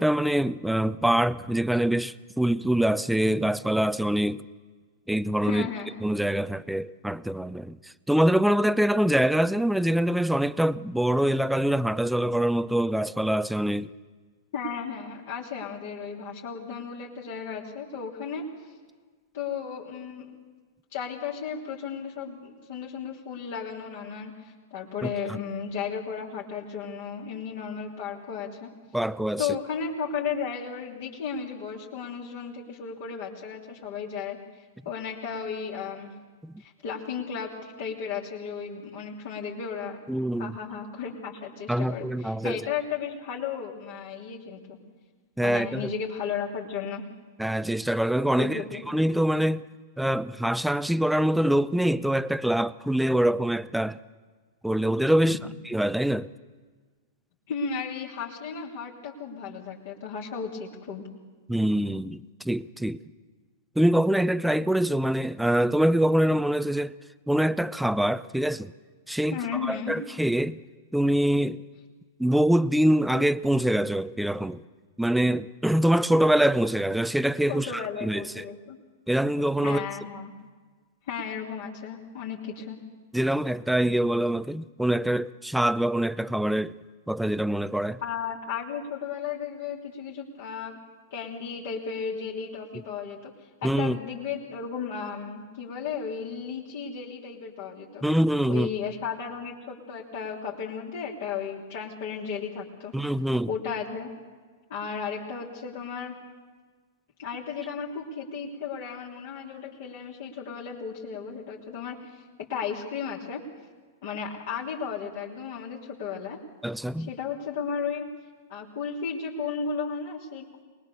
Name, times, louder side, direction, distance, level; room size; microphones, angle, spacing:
voice 1, 0.0-4.4 5.1-5.7 6.0-13.9 25.0-25.4 28.9-29.5 36.4-36.5 40.1-40.5 41.7-42.6 45.4-45.9 47.4-48.6 48.9-49.6 50.0-54.0 54.6-55.4 55.7-56.3 61.5-63.0 63.8-66.9 67.3-68.7 69.1-70.6 70.9-71.6 72.2-74.6 75.0-78.4 79.1-79.9 83.1-86.7 87.1-88.0 93.6-94.0 98.0-98.7 102.9-103.5 116.6-117.1, right 1 dB, ahead, 0.6 m, -24 dB
voice 2, 5.4-5.9 14.5-18.4 19.3-20.3 20.9-28.7 29.4-34.4 34.8-36.1 36.6-40.0 40.4-44.8 45.4-47.0 48.4-48.8 55.2-55.4 57.5-61.0 69.3-70.0 77.5-78.8 79.6-80.3 81.1-82.8 88.0-90.8 91.1-93.3 93.6-98.0 98.5-102.9 103.5-104.1 104.7-106.2 107.2-112.2 112.5-113.4 114.0-116.4 117.0-118.1 118.5-120.6, left 6 dB, 60° left, 3.2 m, -34 dB
23.0 x 20.0 x 6.9 m
hypercardioid pair, 110°, 0 cm